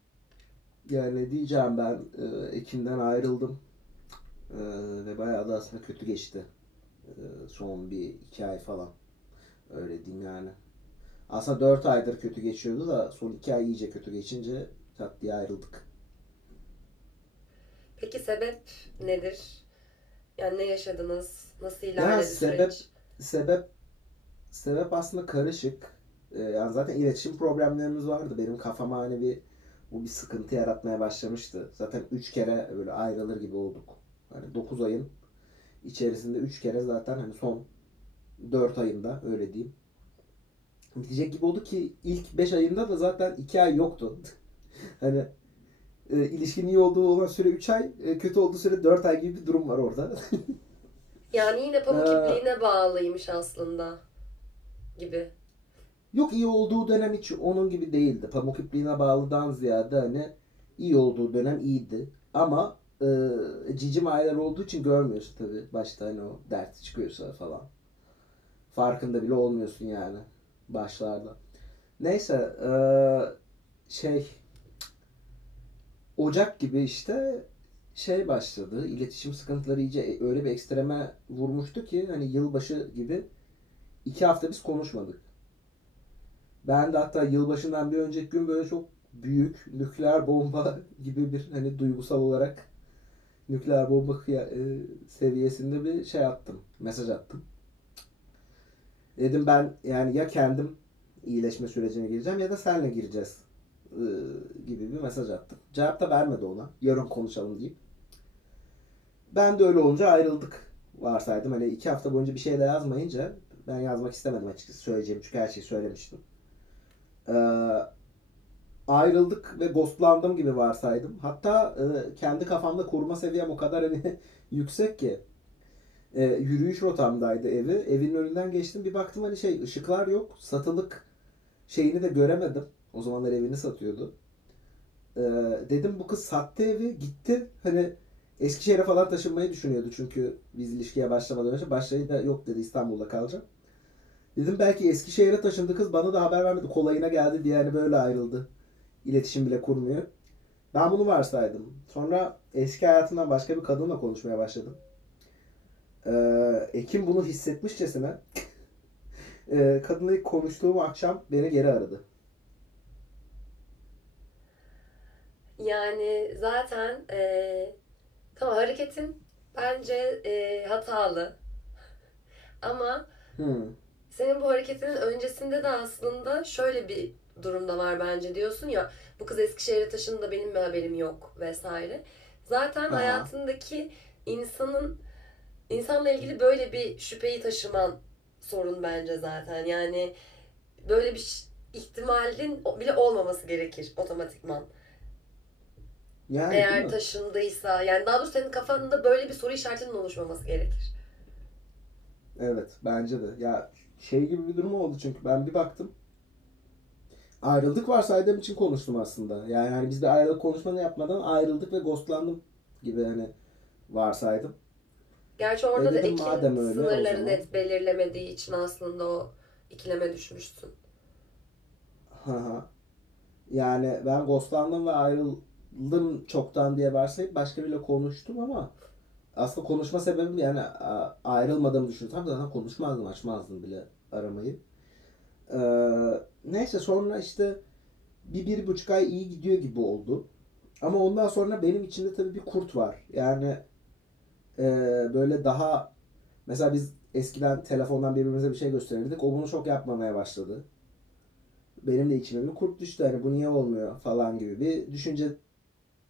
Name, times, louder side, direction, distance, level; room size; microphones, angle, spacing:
voice 1, 0.9-3.6 4.5-6.4 7.2-8.9 9.7-10.5 11.3-14.7 15.0-15.6 22.0-22.7 23.2-23.6 24.5-25.7 26.3-29.4 29.9-33.7 34.3-35.1 35.8-37.6 38.4-39.7 40.9-44.3 44.7-45.3 46.1-50.6 51.4-51.5 51.9-52.4 56.1-60.3 60.8-62.1 62.3-62.7 63.0-67.6 68.7-70.2 70.7-71.3 72.0-73.3 73.9-74.3 76.2-77.4 78.0-83.2 84.1-85.1 86.6-88.8 89.1-92.6 93.5-97.4 99.2-100.7 101.3-103.3 103.9-105.4 105.7-107.7 109.3-110.6 111.0-113.4 113.7-116.1 117.3-117.9 118.9-125.2 126.1-131.0 131.7-132.7 132.9-134.1 135.2-137.9 138.4-143.4 144.4-148.4 149.0-150.0 150.7-154.8 156.0-158.5 159.1-162.0 173.4-173.7 182.9-183.2 196.3-196.9 202.4-203.6 204.0-205.9 207.4-212.4 212.8-213.3 213.9-214.5 215.7-217.4 222.1-222.6 223.5-225.4 225.7-228.7 229.4-233.8 234.1-234.6 235.5-237.6 238.3-240.2 240.8-243.6 244.6-245.9 246.5-250.6 251.8-255.3, left 2 dB, 30° left, 2.5 m, -27 dB
voice 2, 18.0-19.6 20.4-21.3 21.6-22.8 51.3-54.0 55.0-55.3 165.6-167.7 168.4-169.1 169.5-171.3 171.8-171.9 172.3-173.0 174.2-177.1 177.4-184.9 185.7-188.0 188.4-190.4 190.8-191.4 191.7-194.6 196.5-200.9 215.4-216.5 216.8-219.3 219.8-220.7, left 1 dB, ahead, 4.2 m, -29 dB
7.5 x 5.0 x 2.9 m
head